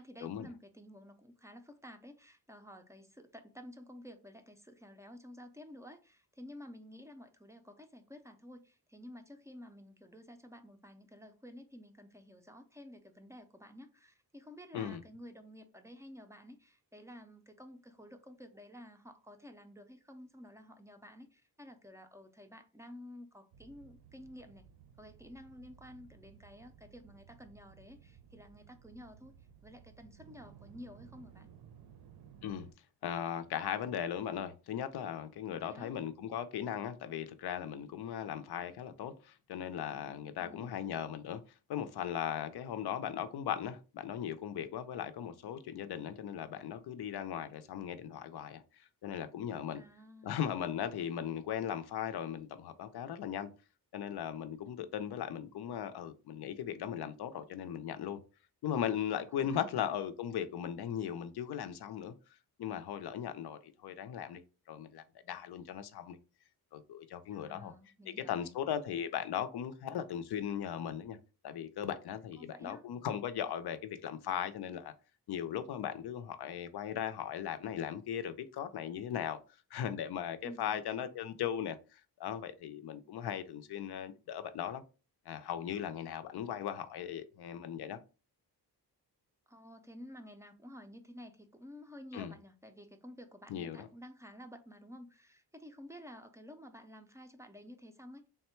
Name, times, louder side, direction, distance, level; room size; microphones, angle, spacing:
voice 1, 0.0-24.7 25.0-29.3 29.6-31.5 35.5-35.9 40.4-41.0 49.7-50.5 59.3-59.9 67.3-68.5 72.4-72.9 80.4-80.9 89.5-98.3, left 1 dB, 10° right, 0.3 m, -52 dB
sound 1, 23.5-32.7, right 8 dB, 75° right, 0.6 m, -58 dB
voice 2, 33.0-41.4 41.7-49.8 50.2-53.5 53.9-58.2 58.6-62.1 62.6-64.4 64.7-66.2 66.7-67.7 68.3-71.2 71.4-74.9 75.3-79.4 79.7-84.8 85.3-88.0 92.1-92.3 93.5-93.9, left 9 dB, 85° left, 0.6 m, -38 dB
3.5 x 2.2 x 4.3 m
wide cardioid pair, 155°, 38 cm